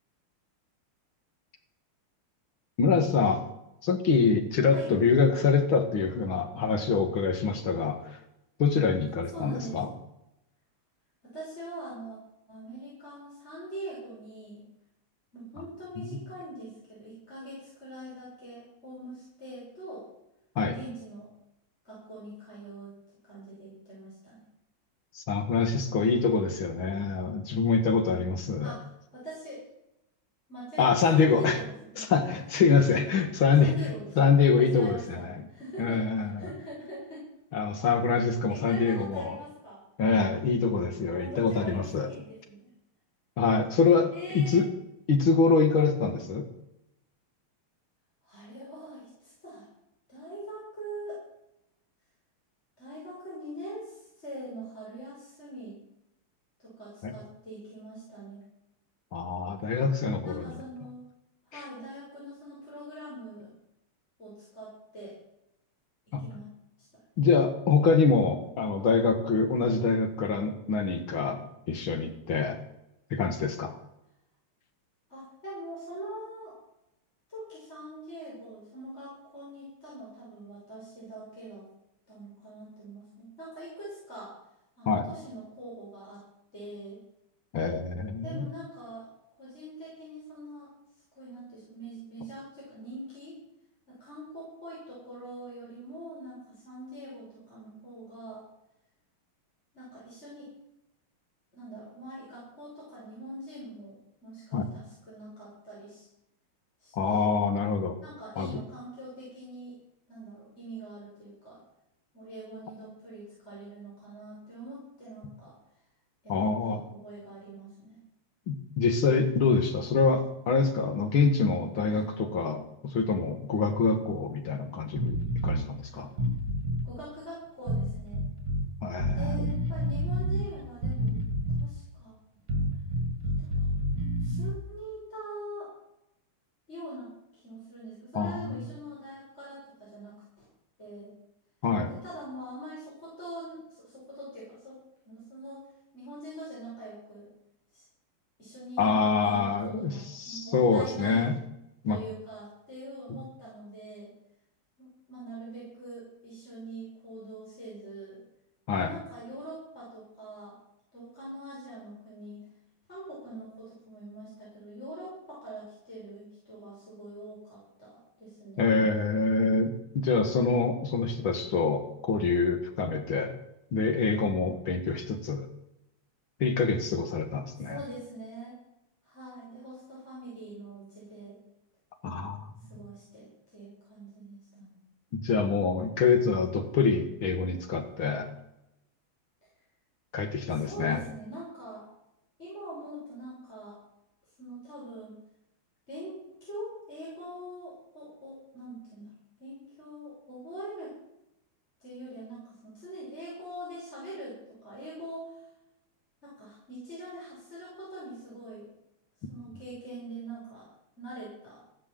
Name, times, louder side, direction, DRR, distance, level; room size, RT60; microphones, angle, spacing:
voice 1, 2.8-3.4 3.8-8.0 8.6-9.9 16.0-16.1 20.6-20.8 25.1-28.8 30.8-31.6 32.0-33.7 34.2-35.5 35.8-36.4 37.5-39.3 40.0-42.1 43.4-44.6 45.1-46.5 57.0-57.1 59.1-60.6 66.1-66.2 67.2-71.4 71.7-72.6 73.1-73.8 84.9-85.1 87.5-88.5 104.5-104.6 106.9-108.0 108.4-108.6 116.3-116.8 118.5-126.1 128.8-129.2 138.2-138.7 141.6-141.9 148.8-151.3 151.8-152.0 158.7-158.9 168.6-173.3 173.7-175.5 176.4-177.8 182.0-182.4 185.1-188.3 190.1-191.0, left 5 dB, 65° left, 7 dB, 2.5 m, -25 dB
voice 2, 9.3-9.8 11.2-12.2 12.5-14.6 15.3-20.0 20.6-21.3 21.8-22.9 23.2-24.4 28.6-29.6 30.5-32.4 33.2-33.3 33.6-34.1 34.5-37.3 38.5-39.8 41.1-42.7 44.1-44.6 48.2-49.7 50.1-51.2 52.8-55.8 56.6-58.4 60.2-61.0 61.5-63.5 64.2-65.1 66.2-66.5 75.1-76.6 77.3-81.7 82.1-84.4 84.8-86.2 86.5-87.0 88.2-89.1 89.4-90.7 91.1-93.4 93.9-98.4 99.7-100.5 101.5-106.1 106.8-107.3 108.0-109.7 110.1-111.6 112.1-115.5 116.2-118.0 121.9-122.1 125.9-126.0 126.8-128.2 129.1-131.2 131.6-132.1 133.4-133.7 134.2-135.7 136.7-137.1 137.3-140.5 140.8-141.1 141.9-144.8 145.1-145.6 145.9-147.3 147.7-147.8 148.4-151.3 151.9-154.1 154.8-158.2 158.8-160.6 160.9-162.4 162.9-168.7 177.6-178.5 179.0-181.4 182.7-184.8 190.5-191.9 192.4-193.8 194.4-195.2 195.9-199.1 199.4-200.9 201.8-205.4 206.2-208.7 209.3-210.7 211.0-211.6, right 1 dB, 30° left, -6 dB, 6.4 m, -43 dB
sound 1, 125.0-125.6 126.1-126.9 127.7-128.7 129.0-130.5 130.8-131.8 132.5-134.6, equal, 75° right, 3.5 m, -29 dB
15.0 x 11.5 x 7.7 m, 0.86 s
omnidirectional pair, 2.4 m